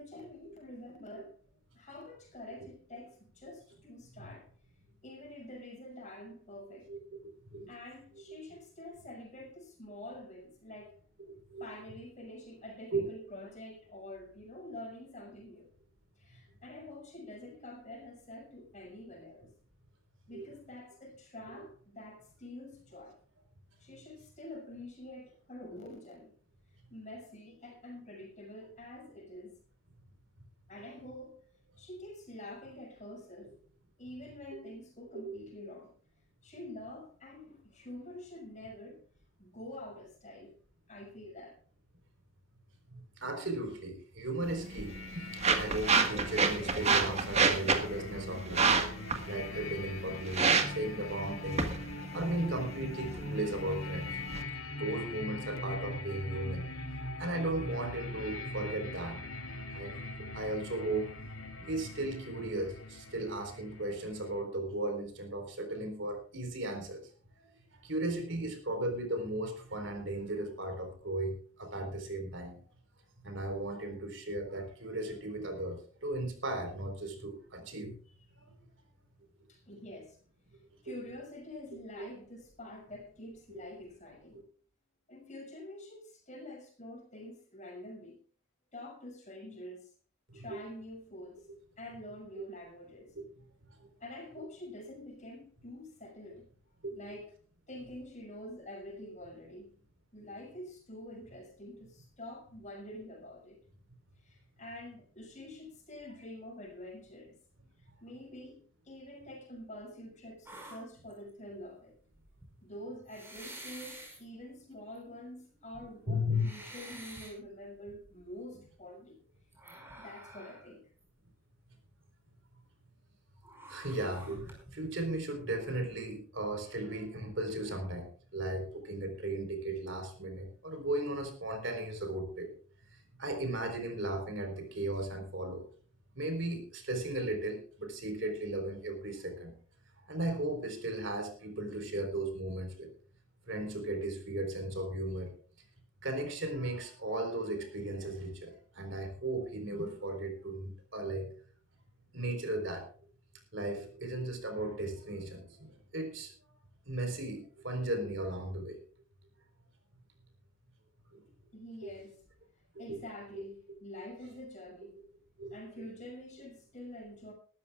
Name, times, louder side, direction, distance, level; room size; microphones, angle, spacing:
voice 1, 0.0-1.4 1.7-4.5 5.0-6.9 7.7-11.0 11.6-15.7 16.2-19.5 20.3-23.2 23.8-26.3 26.9-29.6 30.7-31.4 31.8-33.5 34.0-35.9 36.4-39.0 39.4-40.5 40.9-41.6 79.5-80.2 80.8-84.4 85.1-88.2 88.7-89.9 90.3-91.5 91.8-93.1 94.0-96.5 96.9-97.3 97.7-99.7 100.1-103.6 104.2-107.4 107.8-111.9 112.6-119.2 120.0-120.9 161.5-162.2 162.8-164.9 165.5-167.3, left 1 dB, 35° left, 6.2 m, -47 dB
voice 2, 6.7-7.7 11.2-11.7 12.9-13.1 20.3-20.5 21.6-21.7 30.9-31.0 35.2-35.4 42.9-48.7 49.3-50.5 50.7-51.7 52.1-54.2 54.8-56.6 57.2-59.2 59.7-61.1 61.6-67.0 67.4-72.6 73.2-77.9 78.4-78.5 82.0-82.1 90.3-90.6 92.3-92.5 93.2-93.3 93.8-93.9 96.8-97.2 116.1-116.4 123.7-132.5 133.2-135.6 136.2-139.5 140.1-142.9 143.5-145.3 145.6-145.7 146.0-151.3 152.1-152.8 153.5-156.3 156.9-158.8 161.1-161.2 161.8-161.9 162.9-163.0 163.3-163.4 165.4-165.9, right 1 dB, 60° right, 4.2 m, -36 dB
sound 1, 44.4-54.4, right 4 dB, 30° right, 1.7 m, -30 dB
sound 2, 44.7-64.4, left 2 dB, 90° left, 2.8 m, -42 dB
sound 3, 110.5-111.3 112.1-112.5 113.1-114.2 115.0-115.1 115.5-117.3 117.9-118.2 119.5-120.7 121.0-121.1 123.4-124.9, right 1 dB, 10° right, 5.5 m, -49 dB
21.5 x 13.5 x 2.4 m
head